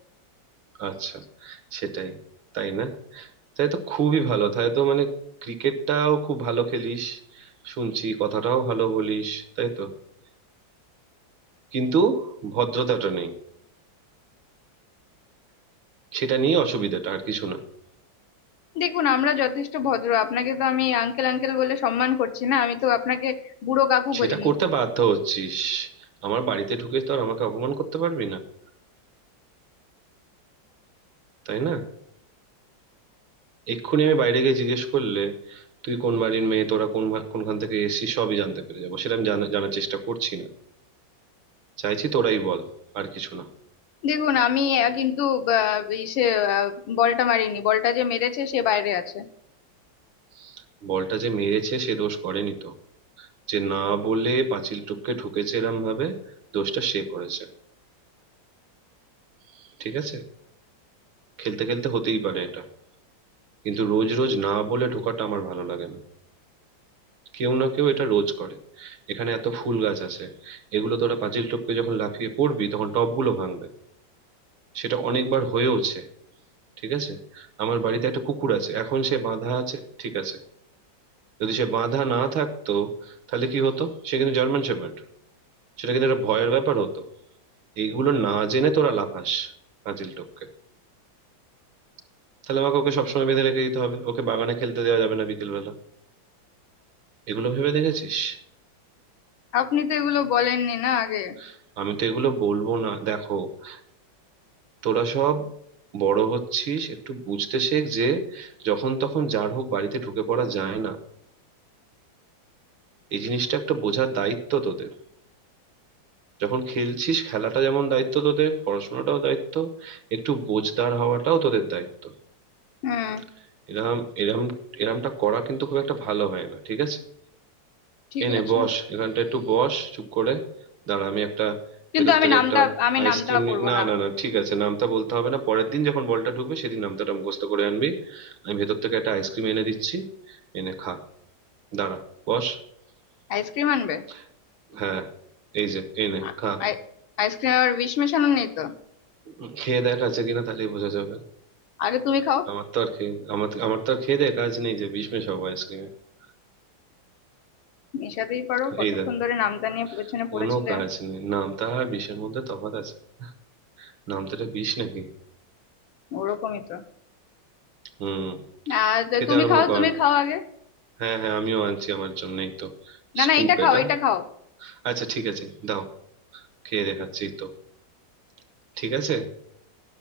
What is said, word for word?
আচ্ছা, সেটাই, তাই না? তাই তো খুবই ভালো, তাই তো মানে ক্রিকেটটাও খুব ভালো খেলিস শুনছি, কথাটাও ভালো বলিস, তাই তো? কিন্তু ভদ্রতাটা নেই, সেটা নিয়ে অসুবিধাটা, আর কিছু না। দেখুন, আমরা যথেষ্ট ভদ্র। আপনাকে তো আমি আঙ্কেল আঙ্কেল বলে সম্মান করছি না, আমি তো আপনাকে বুড়ো কাকু সেটা বলিনি। করতে বাধ্য হচ্ছিস, আমার বাড়িতে ঢুকে তো আর আমাকে অপমান করতে পারবি না, তাই না? এক্ষুনি আমি বাইরে গিয়ে জিজ্ঞেস করলে তুই কোন বাড়ির মেয়ে, তোরা কোন ভা- কোনখান থেকে এসেছিস, সবই জানতে পেরে যাবো। সেটা আমি জানা- জানার চেষ্টা করছি না, চাইছি তোরাই বল, আর কিছু না। দেখুন, আমি আহ, কিন্তু আহ, ইসে আহ, বলটা মারিনি। বলটা যে মেরেছে সে বাইরে আছে। বলটা যে মেরেছে সে দোষ করেনি তো, যে না বলে পাঁচিল টপকে ঢুকেছে এরম ভাবে, দোষটা সে করেছে। ঠিক আছে, খেলতে খেলতে হতেই পারে এটা, কিন্তু রোজ রোজ না বলে ঢোকাটা আমার ভালো লাগে না। কেউ না কেউ এটা রোজ করে। এখানে এত ফুল গাছ আছে, এগুলো তোরা পাঁচিল টপকে যখন লাফিয়ে পড়বি তখন টবগুলো ভাঙবে। সেটা অনেকবার হয়েওছে। ঠিক আছে, আমার বাড়িতে একটা কুকুর আছে, এখন সে বাঁধা আছে, ঠিক আছে, যদি সে বাঁধা না থাকতো তাহলে কি হতো? সে কিন্তু জার্মান শেপার্ড, সেটা কিন্তু একটা ভয়ের ব্যাপার হতো। এইগুলো না জেনে তোরা লাফাস পাঁচিল টপকে, তাহলে আমাকে ওকে সবসময় বেঁধে রেখে দিতে হবে, ওকে বাগানে খেলতে দেওয়া যাবে না বিকেলবেলা। এগুলো ভেবে দেখেছিস? আপনি তো এগুলো বলেননি না আগে। আমি তো এগুলো বলবো না, দেখো, তোরা সব বড় হচ্ছিস, একটু বুঝতে শেখ যে যখন তখন যার হোক বাড়িতে ঢুকে পড়া যায় না। এই জিনিসটা একটা বোঝার দায়িত্ব তোদের। যখন খেলছিস, খেলাটা যেমন দায়িত্ব তোদের, পড়াশোনাটাও দায়িত্ব, একটু বোঝদার হওয়াটাও তোদের দায়িত্ব। হুম। এরম এরম এরমটা করা কিন্তু খুব একটা ভালো হয় না, ঠিক আছে? ঠিক এনে আছে। বস, এখানটা একটু বস চুপ করে। দাঁড়া, আমি একটা কিন্তু ভেতর আমি থেকে একটা নামটা আমি নামটা আইসক্রিম, বলবো না না। না না, ঠিক আছে, নামটা বলতে হবে না, পরের দিন যখন বলটা ঢুকবে সেদিন নামটাটা মুখস্থ করে আনবি। আমি ভেতর থেকে একটা আইসক্রিম এনে দিচ্ছি, এনে খা। দাঁড়া, বস। আইসক্রিম আনবে? হ্যাঁ, এই যে এনে খা। আইসক্রিম আবার বিষ মেশানো নেই তো? খেয়ে দেখ আছে কিনা, তাহলেই বোঝা যাবে। আগে তুমি খাও। আমার তো আর খেয়ে আমার আমার তো আর খেয়ে দেয় কাজ নেই যে বিষ মেশাবো আইসক্রিমে। মেশাতেই পারো, এই দেখ, কতক্ষণ ধরে নামটা নিয়ে পেছনে কোনো পড়েছিলে। কাজ নেই, নামতা আর বিষের মধ্যে তফাৎ আছে? নামতাটা বিষ নাকি? ওরকমই তো। হুম। আর খেতে তুমি আরম্ভ খাও, কর। তুমি খাও আগে। হ্যাঁ হ্যাঁ, আমিও আনছি আমার জন্যই তো না না, স্কুপ এটা খাও, এটা। এটা খাও। আচ্ছা ঠিক আছে, দাও, খেয়ে দেখাচ্ছি তো। ঠিক আছে।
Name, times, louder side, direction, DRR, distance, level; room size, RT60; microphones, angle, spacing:
voice 1, 0.8-2.2 2.5-3.3 3.6-5.1 5.4-9.9 11.7-13.3 16.1-17.6 24.1-25.9 26.2-28.4 31.5-31.8 33.7-40.5 41.8-42.7 42.9-43.5 50.3-52.7 53.2-56.2 56.5-57.5 59.6-60.2 61.4-62.7 63.7-66.0 67.3-73.7 74.7-76.1 76.8-80.4 81.4-84.9 85.8-87.0 87.8-89.5 89.9-90.2 92.4-95.8 97.3-98.4 101.4-103.8 104.8-105.5 105.9-111.0 113.1-114.9 116.4-122.1 123.7-127.0 128.2-130.4 130.9-131.6 132.0-132.7 133.0-141.0 141.7-142.6 144.7-145.1 145.5-146.6 149.3-151.2 152.5-155.9 158.8-159.1 160.0-160.1 160.3-162.9 163.2-163.3 163.8-165.1 168.0-168.4 168.7-168.9 169.2-169.9 171.0-173.9 174.6-175.9 176.3-177.5 178.8-179.3, right 6 dB, 85° right, 9 dB, 1.9 m, -26 dB
voice 2, 18.8-23.4 23.6-24.5 44.0-49.2 99.5-101.4 122.8-123.2 128.1-128.7 131.9-133.9 143.3-144.0 146.2-146.3 146.6-146.8 147.2-148.7 151.8-152.5 157.9-160.8 166.1-166.8 168.7-170.4 173.1-174.2, left 9 dB, 90° left, 8 dB, 1.6 m, -23 dB
10.5 x 6.1 x 7.1 m, 0.73 s
omnidirectional pair, 2.1 m